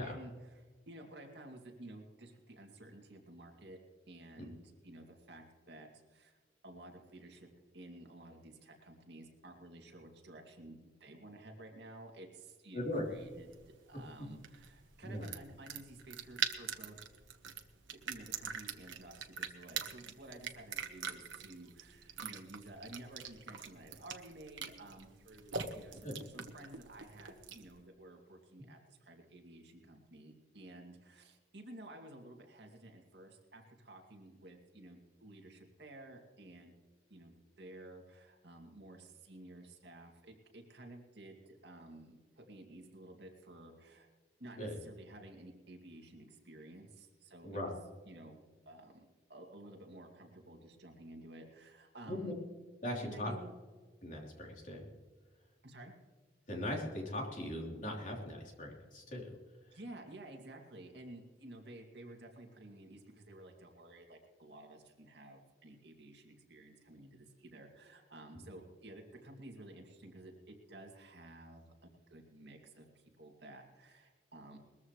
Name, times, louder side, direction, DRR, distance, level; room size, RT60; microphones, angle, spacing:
voice 1, 0.0-3.8 4.1-6.4 6.6-7.5 7.7-17.0 18.1-36.7 37.1-44.1 44.4-47.7 48.1-48.4 48.7-49.0 49.3-52.3 53.0-53.5 55.6-55.9 59.7-74.6, right 1 dB, 60° right, 2 dB, 2.4 m, -53 dB
voice 2, 12.7-13.0 15.0-15.3 26.0-26.1 44.6-44.7 47.4-47.7 52.1-52.3 52.8-53.3 54.0-54.9 56.5-59.3, left 1 dB, 40° left, -1 dB, 3.4 m, -39 dB
sound 1, 12.9-27.8, right 7 dB, 80° right, 1.2 m, -44 dB
21.0 x 14.5 x 3.2 m, 1.4 s
head